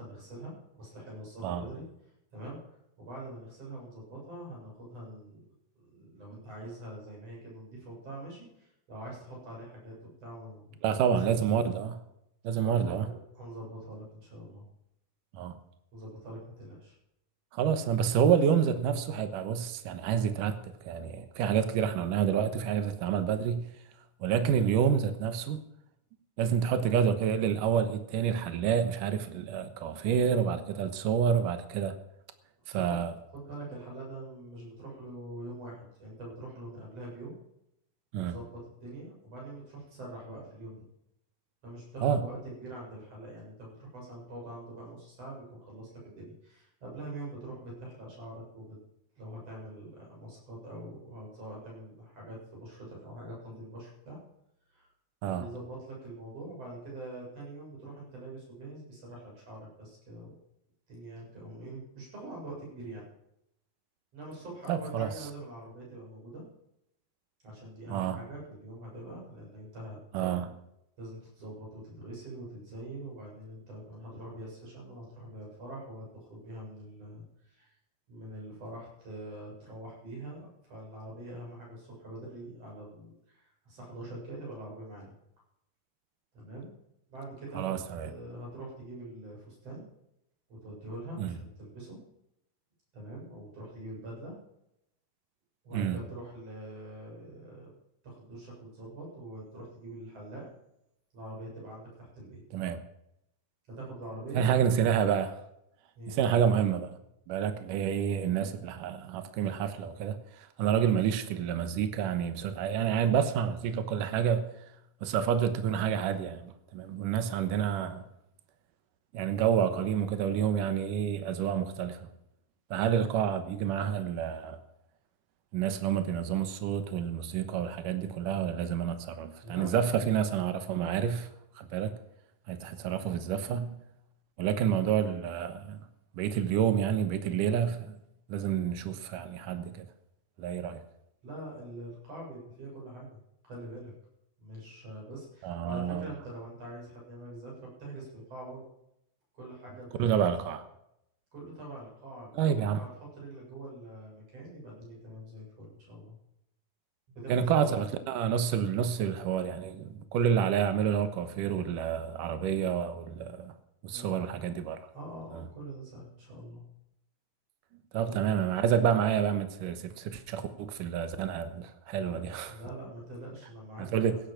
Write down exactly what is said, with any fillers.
هنغسلها غسل حلو الصبح آه. بدري، تمام، وبعد ما نغسلها ونظبطها هناخدها ن- لو انت عايزها زي ما هي كده نضيفة وبتاع ماشي، لو عايز تحط عليها حاجات وبتاع ون- لا طبعا لازم وردة، اه لازم وردة اه. هنظبطها لك ان شاء الله، اه نظبطها لك ما تقلقش. خلاص. أنا بس هو اليوم ذات نفسه هيبقى بص يعني عايز يترتب، يعني في حاجات كتير احنا قلناها دلوقتي، في حاجات بتتعمل بدري، ولكن اليوم ذات نفسه لازم تحط جدول كده، ايه اللي الاول ايه التاني، الحلاق مش عارف الكوافير، وبعد كده الصور، وبعد كده ف لا خد خد بالك الحلاق ده مش بتروح له يوم واحد، يعني انت بتروح له من قبلها بيوم مم. وتظبط الدنيا، وبعدين بتروح تسرح بقى في اليوم ده، فمش بتاخد اه وقت كبير عند الحلاق، يعني انت بتروح مثلا تقعد عنده بقى نص ساعة بيكون خلص لك الدنيا. قبلها بيوم بتروح بتحلق شعرك وبت... لو هتعمل ماسكات او هتعمل حاجات في بشرتك او حاجات تنظيف بشرة بتاع، اه بيظبط لك الموضوع، وبعد كده تاني يوم بتروح انت لابس وجاهز بيسرح لك شعرك بس كده، والدنيا يعني بتبقى م- مش بتاخد عنده وقت كبير يعني. انما الصبح طب اول حاجة خلاص. لازم العربية تبقى موجودة، عشان دي اهم اه حاجة في اليوم هتبقى، لان انت هت اه لازم تتظبط وتتغسل وتتزين، وبعدين انت كمان هتروح بيها السيشن وهتروح بيها الفرح وهتخرج بيها من ال... من الفرح ت... تروح بيها، فالعربية اهم حاجة الصبح بدري على ال- الساعة حداشر كده تبقى العربية معانا، تمام. بعد كده هت... خلاص تمام. هتروح تجيب الفستان وتوديه لها مم. عشان تلبسه، تمام، وتروح تجيب البدلة، وبعد كده مم. تروح ل... تاخد دشك وتظبط وتروح تجيب الحلاق، العربية تبقى عندك تحت البيت، تمام. هتاخد العربية تاني حاجة وتروح. نسيناها بقى، ايه؟ نسينا حاجة مهمة بقى بالك، اللي هي ايه الناس اللي ه- هتقيم الحفلة وكده. أنا راجل ماليش في المزيكا يعني بصوت عالي، يعني عادي بسمع مزيكا وكل حاجة، بس أفضل تكون حاجة هادية يعني، تمام. والناس عندنا يعني جو عقليم وكده، وليهم يعني ايه أذواق مختلفة. فهل القاعة بيجي معاها ال- الناس اللي هم بينظموا الصوت والموسيقى والحاجات دي كلها، ولا لازم أنا أتصرف؟ يعني لا لا الزفة في ناس أنا أعرفهم عارف، خد بالك، هيت- هيتصرفوا في الزفة، ولكن موضوع ال- بقية اليوم يعني بقية الليلة ف- لازم نشوف يعني حد كده. لا ايه رأيك؟ لا لا ال- القاعة بيبقى فيها كل حاجة، خلي بالك، مش بس. وعلى فكرة انت اه لو انت عايز حد يعمل لك زفة بتحجز في القاعة برضه، كل حاجة كله تبع ب... القاعة. كله تبع القاعة، طيب يا عم. طالما هتحط رجلك جوه المكان يبقى الدنيا تمام زي الفل ان شاء الله، يعني بتحجز القاعة الأول. ظبط لنا نص ال- نص الحوار، يعني كل اللي عليا أعمله اللي هو الكوافير والعربية وال- والصور اه والحاجات دي بره. اه اه اه كل ده سهل ان شاء الله. طب تمام، انا عايزك بقى معايا بقى، ما تسيب- تسيبش اخوك في الزنقة الحلوة دي. لا لا ما تقلقش انا معاك. هتقول لي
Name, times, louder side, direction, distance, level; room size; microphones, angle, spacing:
voice 1, 0.0-1.9 2.3-2.6 3.0-5.4 5.9-11.7 12.6-14.7 15.9-17.0 32.7-33.0 33.3-37.3 38.1-40.9 41.6-48.8 49.2-54.2 54.7-54.9 55.2-60.3 60.9-63.0 64.1-66.4 67.4-70.4 71.0-77.8 78.1-85.1 86.3-86.7 87.1-87.7 88.0-89.8 90.5-92.0 92.9-94.4 95.6-97.7 98.0-100.5 101.1-102.4 103.7-104.5 106.0-106.3 129.4-129.9 141.2-143.2 143.4-143.9 144.4-148.6 149.3-150.1 151.3-156.2 157.1-157.4 163.9-164.4 164.9-166.6 168.0-168.3 172.0-172.2 172.5-174.2, right 1 dB, 45° right, 8.5 m, -44 dB
voice 2, 10.8-12.0 12.4-13.1 15.3-15.6 17.5-23.7 24.2-25.6 26.4-32.0 32.7-33.1 38.1-38.3 42.0-42.2 55.2-55.5 64.7-65.1 67.9-68.2 70.1-70.5 87.5-88.1 91.2-91.4 95.7-96.0 102.5-102.8 104.3-105.4 106.1-107.0 107.3-114.5 115.0-118.0 119.1-122.1 122.7-124.6 125.5-131.3 131.6-132.0 132.5-133.8 134.4-135.8 136.1-138.0 138.3-139.9 140.4-140.8 145.4-146.1 150.0-150.6 152.3-152.8 157.3-163.5 163.8-164.8 165.3-165.4 167.9-172.5 173.8-174.2, right 8 dB, 75° right, 2.7 m, -28 dB
16.0 x 10.0 x 6.0 m
omnidirectional pair, 4.0 m